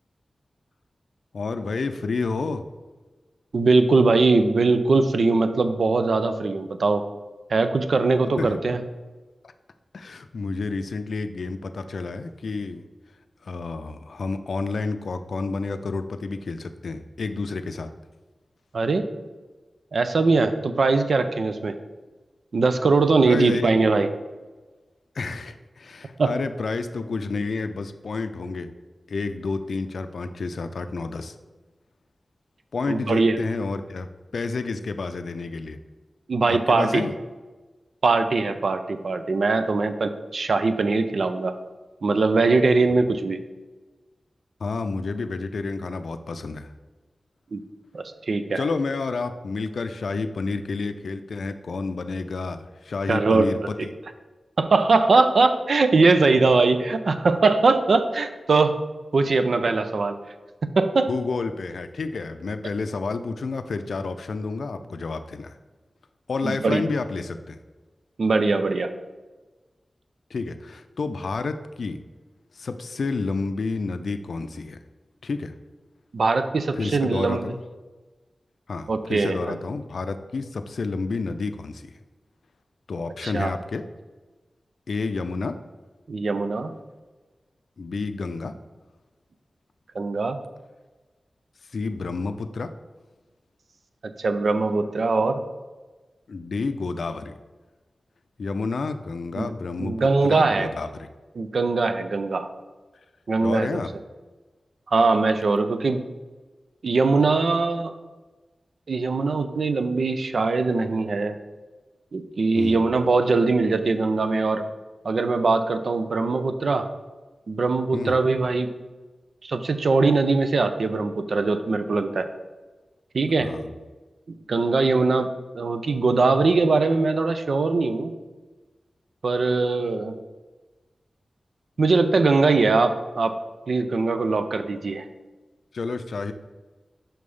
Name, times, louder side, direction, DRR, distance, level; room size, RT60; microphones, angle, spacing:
voice 1, 1.3-2.6 8.4-8.6 9.4-9.5 9.9-12.9 13.4-17.9 23.2-23.7 25.1-28.7 29.1-31.4 32.7-35.8 36.5-37.1 44.6-46.7 48.6-53.9 61.1-65.5 66.3-67.6 70.3-72.0 72.5-74.8 75.2-75.5 76.7-77.6 78.7-82.0 82.9-83.8 84.9-85.6 87.8-88.5 91.7-92.7 96.3-97.3 98.4-101.1 103.4-103.9 112.5-112.9 117.9-118.2 123.4-123.7 135.7-136.3, left 4 dB, 85° left, 9 dB, 0.4 m, -30 dB
voice 2, 3.5-7.0 7.5-8.8 18.7-19.0 19.9-21.8 22.5-24.1 26.2-26.3 32.9-33.4 36.3-37.1 38.0-41.6 42.0-43.4 47.5-47.6 47.9-48.6 53.1-53.5 53.8-53.9 54.6-58.8 59.1-60.2 60.8-61.1 66.4-66.8 68.2-68.9 76.1-77.5 78.9-79.6 83.2-83.5 86.1-86.7 89.9-90.4 94.0-95.4 99.4-99.5 99.8-100.7 101.4-102.5 103.3-103.8 104.9-106.0 106.8-107.9 108.9-111.4 112.1-114.6 115.0-116.9 117.5-118.7 119.4-122.3 123.1-123.5 124.3-125.3 125.5-128.1 129.2-130.1 131.8-133.4 133.7-135.1, right 3 dB, 70° right, 9 dB, 0.4 m, -21 dB
5.8 x 3.3 x 5.3 m, 1.2 s
wide cardioid pair, 110°, 0 cm